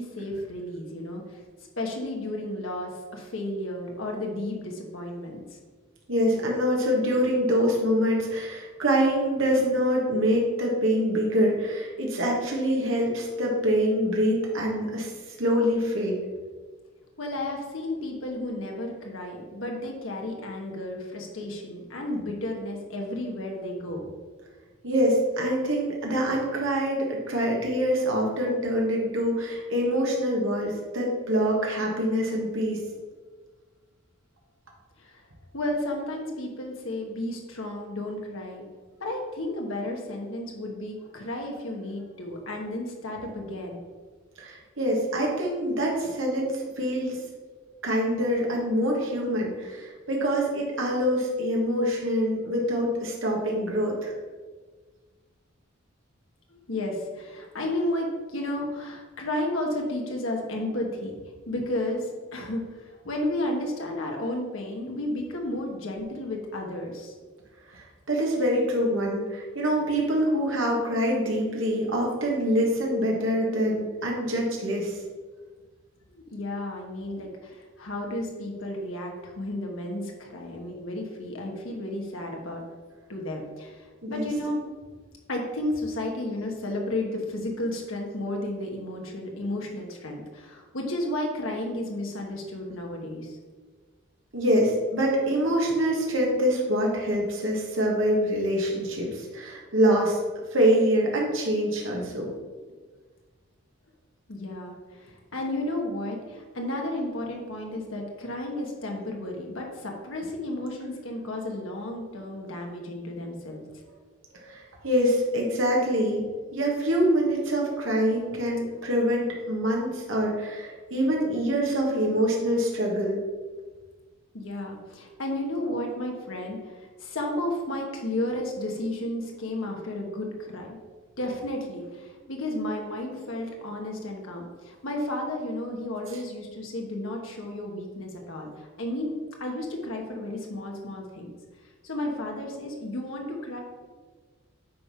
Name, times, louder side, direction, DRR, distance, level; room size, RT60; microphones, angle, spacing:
voice 1, 0.0-1.4 1.8-5.6 17.2-24.1 35.0-35.2 35.5-38.7 39.0-43.8 56.5-61.2 61.4-67.1 76.1-82.6 83.1-84.7 85.3-93.4 104.3-113.6 124.3-130.8 131.2-141.3 141.8-143.6, left 1 dB, 80° left, 1 dB, 1.4 m, -33 dB
voice 2, 6.1-15.1 15.4-16.2 24.8-32.8 44.4-47.2 47.8-54.1 67.7-75.0 84.0-84.3 94.3-100.2 100.5-102.3 114.5-116.2 116.5-123.2, equal, 70° right, -1 dB, 1.7 m, -25 dB
9.4 x 3.7 x 5.6 m, 1.4 s
head